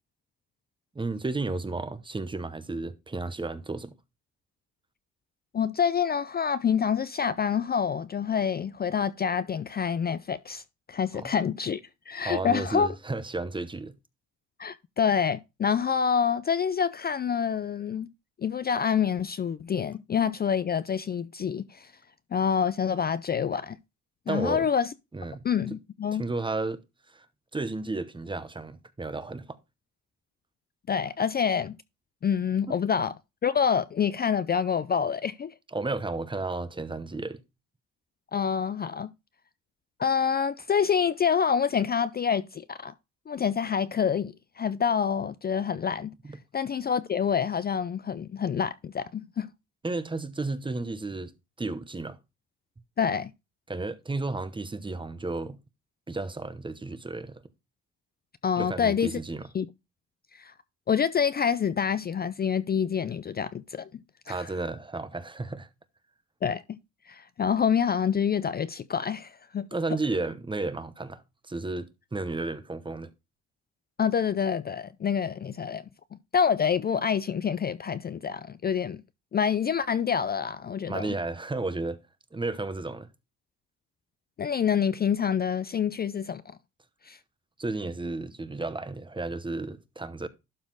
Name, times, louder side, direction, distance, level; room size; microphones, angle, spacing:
voice 1, 0.9-3.9 11.1-11.3 12.2-14.0 24.3-24.7 25.1-25.5 26.2-26.8 27.1-27.3 27.5-29.6 32.7-32.8 35.7-37.4 46.2-46.4 49.8-51.3 51.6-52.2 53.7-55.6 56.1-57.4 58.6-59.5 64.3-65.7 69.7-73.1 80.9-82.0 82.3-83.1 87.6-90.3, right 3 dB, 15° right, 0.9 m, -33 dB
voice 2, 5.5-11.8 12.1-12.9 14.6-18.1 18.4-21.9 22.3-23.8 24.3-24.9 25.4-26.3 30.9-31.8 32.2-33.1 33.4-35.5 38.3-39.1 40.0-42.9 43.3-46.1 46.5-49.5 53.0-53.3 58.4-59.1 59.5-59.7 60.3-60.5 60.9-64.5 66.4-66.6 67.1-69.7 74.0-75.8 76.3-79.0 79.3-81.1 84.4-86.4 87.0-87.2, left 7 dB, 30° left, 0.4 m, -27 dB
12.0 x 4.2 x 3.8 m
cardioid pair, 90°, 30 cm